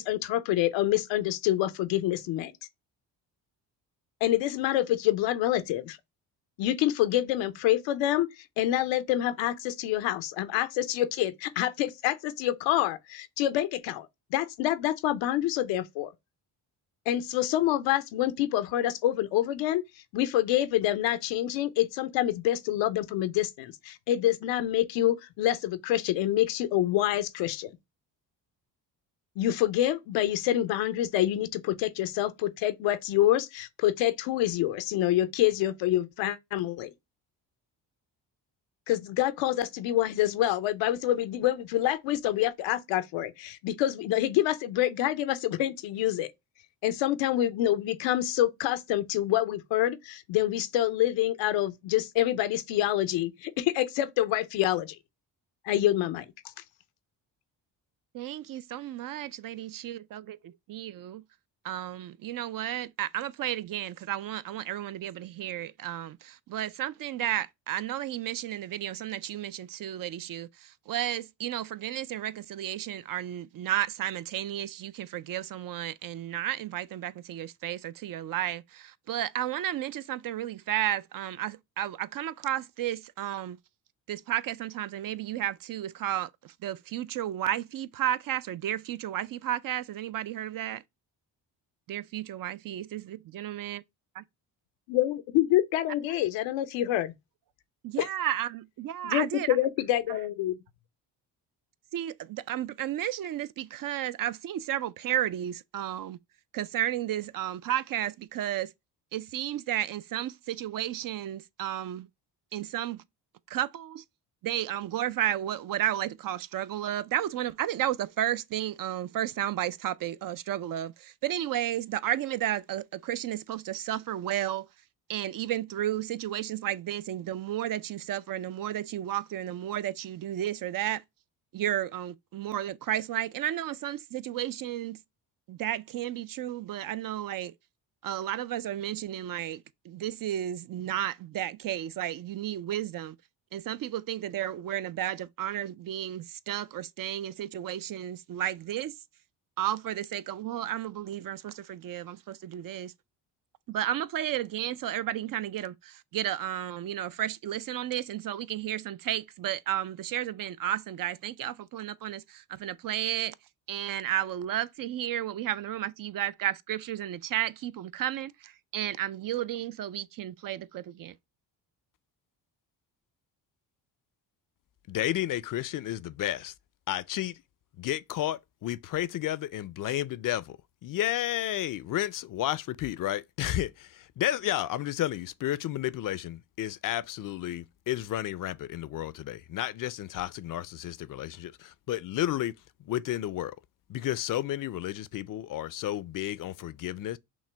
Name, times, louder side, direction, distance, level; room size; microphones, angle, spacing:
voice 1, 0.0-2.5 4.2-6.0 6.6-8.3 8.6-16.1 17.1-19.8 20.1-27.7 29.4-36.9 38.9-46.3 46.8-55.0 55.7-56.2 94.9-97.1 98.0-98.1 99.0-100.5, left 13 dB, 90° left, 0.7 m, -26 dB
voice 2, 58.1-61.2 61.6-83.6 84.1-90.8 91.9-93.8 94.2-94.3 97.8-99.6 100.1-100.2 101.9-106.2 106.5-108.7 109.1-112.1 112.5-113.0 113.5-114.0 114.4-124.7 125.1-131.0 131.5-135.0 135.5-137.5 138.0-143.2 143.5-148.9 149.6-152.9 153.7-163.3 163.7-171.1, right 12 dB, 50° right, 0.5 m, -33 dB
voice 3, 174.9-176.5 176.9-177.4 177.8-180.6 180.8-192.5 192.8-193.6 193.9-197.2, left 13 dB, 50° left, 0.5 m, -32 dB
6.1 x 2.1 x 3.3 m
cardioid pair, 75°, 44 cm